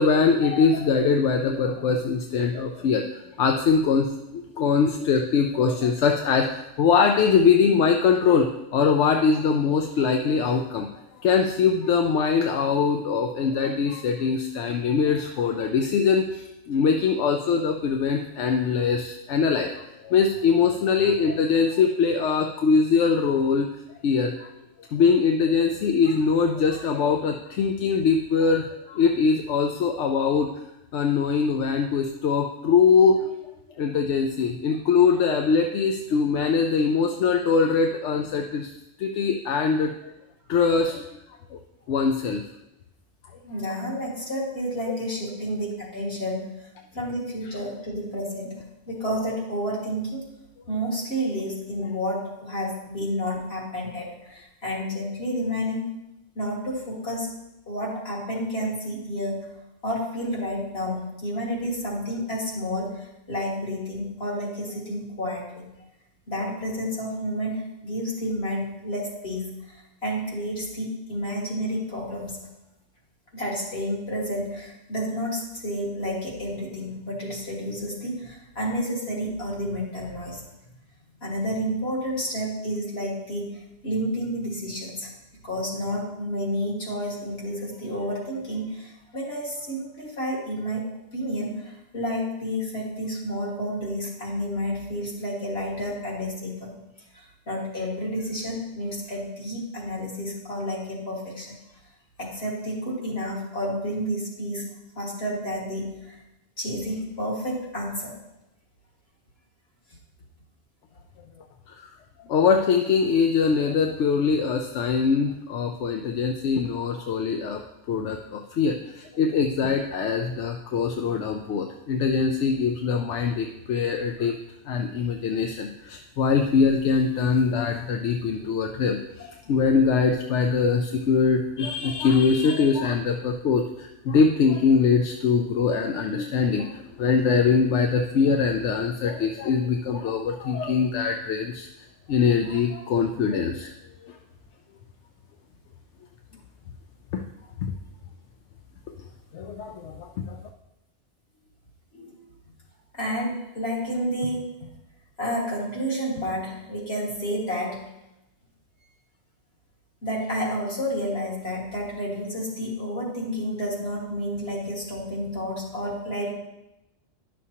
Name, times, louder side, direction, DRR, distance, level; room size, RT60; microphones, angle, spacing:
voice 1, 0.0-10.9 11.2-23.7 24.0-24.5 24.9-30.5 30.9-33.3 33.8-38.7 39.0-40.1 40.5-41.0 41.5-41.6 41.9-42.4 111.7-111.9 112.3-117.6 117.9-124.4 124.7-141.7 142.1-143.7 144.0-144.1 147.1-147.2 147.6-147.7 149.3-150.4, left 5 dB, 85° left, 4 dB, 0.9 m, -22 dB
voice 2, 43.4-46.5 46.9-48.6 48.9-50.3 50.7-55.8 56.4-57.3 57.7-59.5 59.8-65.7 66.3-72.4 73.3-80.4 81.2-85.1 85.4-96.7 97.1-101.5 102.2-104.7 105.0-106.2 106.6-108.1 151.9-152.1 152.9-154.5 155.2-157.8 160.0-166.3, equal, 60° left, -3 dB, 2.1 m, -30 dB
11.0 x 6.5 x 2.8 m, 0.91 s
omnidirectional pair, 1.2 m